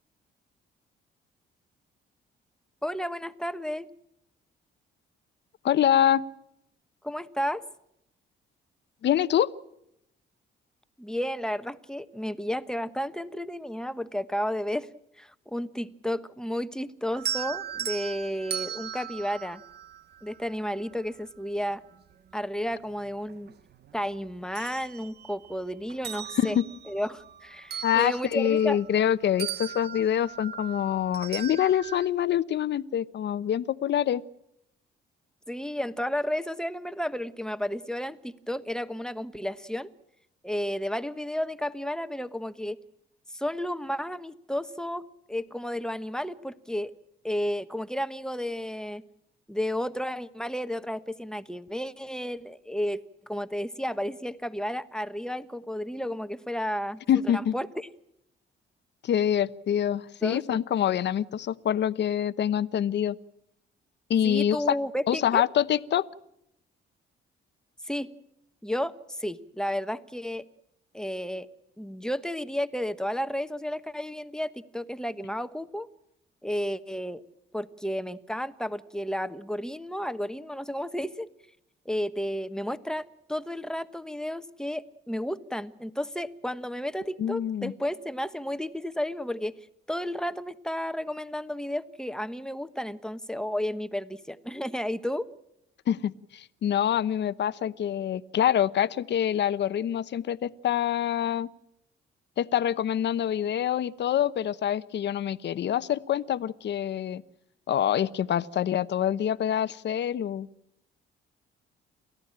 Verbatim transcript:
Hola, buenas tardes. Hola, ¿Cómo estás? ¿bien y tú? Bien, la verdad es que me pillaste bastante entretenida porque acabo de ver un TikTok muy chistoso de un capibara, de este animalito que se subía arriba como de un caimán, un cocodrilo, no sé, pero me Ah, dio mucha risa. sí, creo que he visto esos videos, son como bien virales esos animales últimamente, como bien populares. Sí, en todas las redes sociales en verdad, pero el que me apareció ahora en TikTok era como una compilación eh, de varios videos de capibara, pero como que son los más amistosos eh, como de los animales, porque eh, como que era amigo de, de otros animales, de otras especies nada que ver, eh, como te decía, aparecía el capibara arriba del cocodrilo como que fuera su transporte. Qué divertido. Sí, son Entonces, como bien amistosos por lo que tengo entendido. sí, ¿Y usa- ¿tú ves usas TikTok? harto TikTok? Sí, yo sí. La verdad es que eh, yo te diría que de todas las redes sociales que hay hoy en día, TikTok es la que más ocupo, eh, porque me encanta, porque el algoritmo, algoritmo, no sé cómo se dice, eh, te, me muestra todo el rato videos que me gustan. Entonces, cuando me meto a TikTok, Mm, después se me hace muy difícil salirme porque todo el rato me está recomendando videos que a mí me gustan, entonces hoy es mi perdición. ¿Y tú? No, a mí me pasa que, claro, cacho que el algoritmo siempre te está te está recomendando videos y todo, pero sabes que yo no me he querido hacer cuenta porque, oh, es que pasaría todo el día pegada al celu.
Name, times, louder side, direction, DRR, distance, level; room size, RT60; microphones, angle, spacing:
voice 1, 2.8-3.9 7.0-7.7 11.0-14.9 15.2-19.6 20.2-21.8 22.3-23.5 23.9-26.6 26.9-28.8 35.5-39.9 40.4-42.8 43.3-46.9 47.2-49.0 49.5-53.0 53.3-57.0 57.3-57.9 60.2-60.6 64.2-65.4 67.8-68.1 68.6-70.5 70.9-71.5 71.8-75.9 76.4-77.2 77.5-81.3 81.8-89.6 89.9-95.3, equal, 5° left, 11 dB, 1.2 m, -32 dB
voice 2, 5.6-6.2 9.0-9.5 26.4-26.6 27.8-34.2 57.1-57.5 59.0-63.2 64.1-64.8 65.1-66.0 87.2-87.7 95.9-101.5 102.4-107.2 107.7-110.5, left 10 dB, 60° left, 15 dB, 1.0 m, -25 dB
sound 1, 17.1-20.5 22.1-22.2 22.7-23.9 24.3-25.5 25.9-29.1 29.4-32.1, right 9 dB, 55° right, 1.1 m, -38 dB
29.0 x 14.0 x 8.8 m, 0.81 s
cardioid pair, 90°, 20 cm